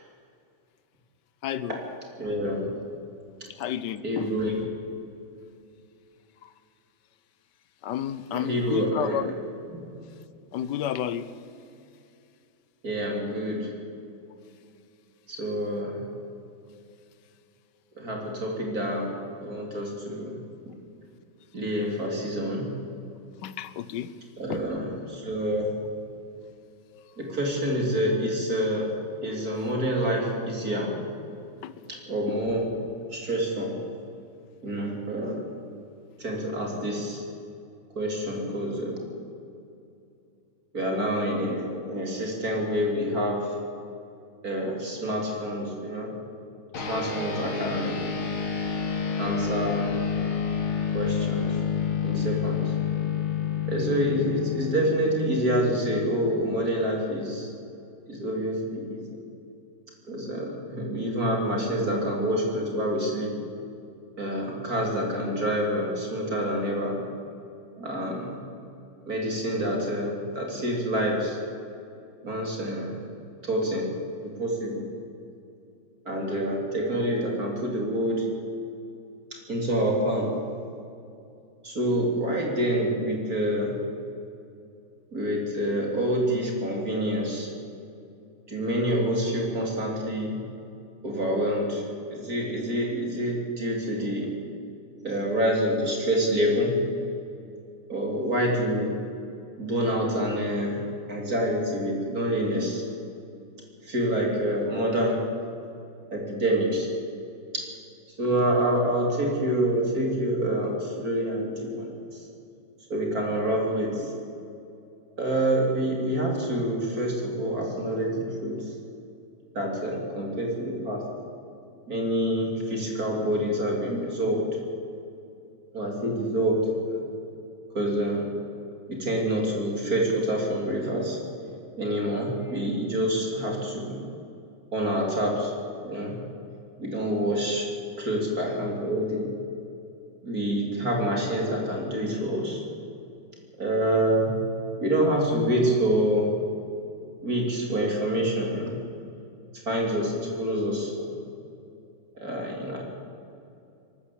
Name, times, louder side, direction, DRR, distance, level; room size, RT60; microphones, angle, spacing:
voice 1, 1.4-1.8 3.6-4.3 7.8-9.3 10.5-11.3 23.4-24.1 24.5-24.6 31.6-31.7 32.3-32.4, left 10 dB, 65° left, 15 dB, 1.3 m, -30 dB
voice 2, 2.2-2.6 4.0-4.6 8.3-9.4 9.7-9.8 12.8-13.7 15.3-16.0 18.0-19.1 19.4-20.4 21.5-22.7 24.4-25.7 27.2-28.9 29.2-30.9 32.1-32.7 33.1-33.8 34.6-35.4 36.2-37.2 38.0-39.0 40.7-43.5 44.4-46.1 46.9-48.0 49.2-49.9 50.9-51.5 52.0-52.6 53.7-57.5 58.1-59.2 60.1-63.3 64.2-67.0 67.8-68.3 69.1-71.4 72.2-72.9 73.4-73.9 74.2-74.8 76.1-78.3 79.5-80.3 81.6-83.7 85.1-87.5 88.5-90.4 91.0-91.8 92.1-94.3 95.0-96.7 97.9-99.0 99.6-100.8 101.1-102.8 103.8-105.2 106.1-106.9 108.2-111.9 112.9-114.1 115.2-118.6 119.6-121.0 121.9-124.5 125.7-126.6 126.9-127.0 127.7-128.3 128.9-131.2 131.8-134.0 134.7-135.5 135.8-136.1 136.8-137.7 138.0-139.3 140.2-142.6 143.6-144.3 144.8-146.3 147.2-148.8 149.7-150.1 150.4-151.1 152.2-152.8, equal, 45° right, 0 dB, 3.9 m, -27 dB
sound 1, 46.7-56.5, left 7 dB, 85° left, 3.0 m, -29 dB
22.5 x 13.5 x 8.6 m, 2.6 s
omnidirectional pair, 2.3 m